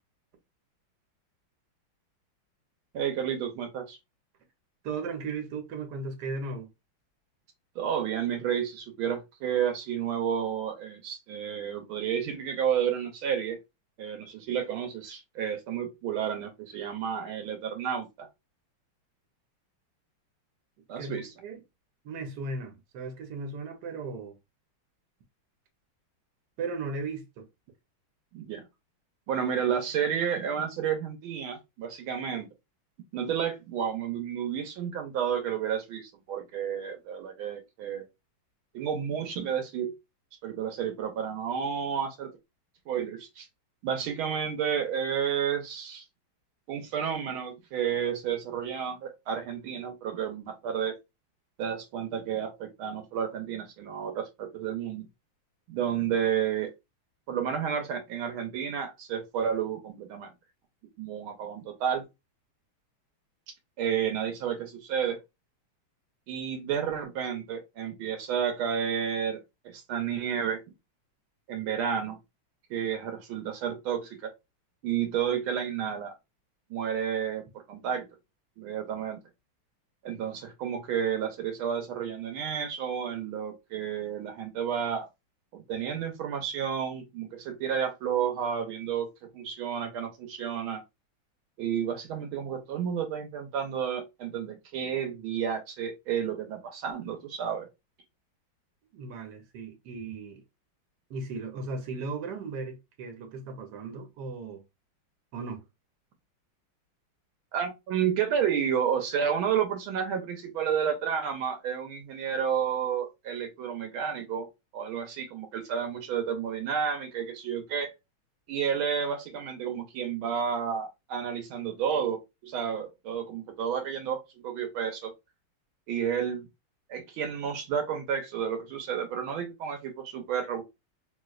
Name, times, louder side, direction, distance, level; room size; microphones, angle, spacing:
voice 1, 2.9-4.0 7.8-13.6 14.0-18.3 20.9-21.3 28.3-28.6 29.3-32.5 33.1-38.0 38.7-39.9 40.4-42.3 42.9-43.5 43.8-46.1 46.7-50.9 51.6-55.1 55.7-56.7 57.3-60.3 61.0-62.1 63.8-65.2 66.3-69.4 69.6-70.6 71.5-72.2 72.7-74.3 74.8-76.1 76.7-78.1 78.6-79.2 80.0-85.1 85.5-90.8 91.6-97.7 107.5-114.5 114.7-117.9 118.5-125.1 125.9-126.5 126.9-130.6, right 8 dB, 80° right, 1.5 m, -31 dB
voice 2, 4.8-6.7 21.0-21.6 22.0-24.3 26.6-27.5 98.9-100.4 101.1-104.6 105.3-105.7, right 3 dB, 60° right, 1.2 m, -36 dB
3.1 x 3.1 x 2.3 m
omnidirectional pair, 2.3 m